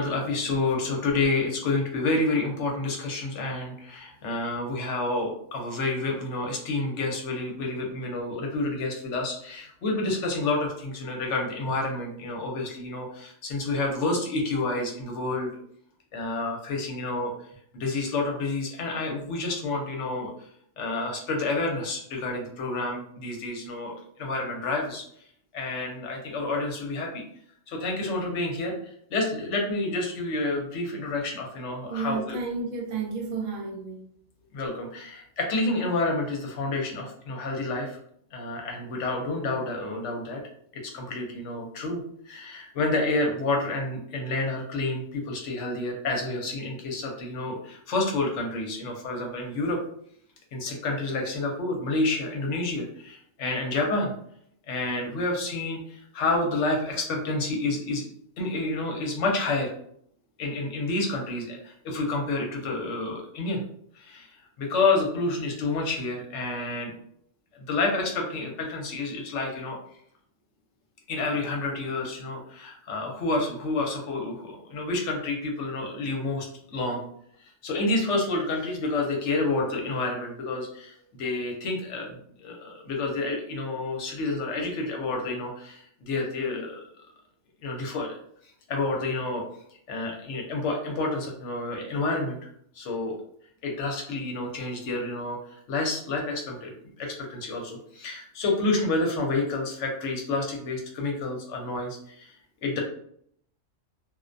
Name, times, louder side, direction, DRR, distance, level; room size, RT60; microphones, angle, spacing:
voice 1, 0.0-15.5 16.1-17.3 17.7-20.3 20.8-25.0 25.5-27.1 27.7-32.4 34.5-38.0 38.3-40.4 40.7-42.0 42.3-49.8 50.5-54.1 54.7-58.1 58.4-59.7 60.4-63.6 63.9-64.3 64.6-66.9 67.5-69.8 71.1-77.0 77.6-85.8 86.1-86.8 87.6-88.2 88.7-89.4 89.9-92.5 92.8-93.2 93.6-96.7 97.0-102.3 102.6-102.8, left 2 dB, 70° left, 1 dB, 0.9 m, -29 dB
voice 2, 31.9-34.0, right 4 dB, 75° right, 2 dB, 1.0 m, -32 dB
2.4 x 2.1 x 2.5 m, 0.66 s
omnidirectional pair, 1.4 m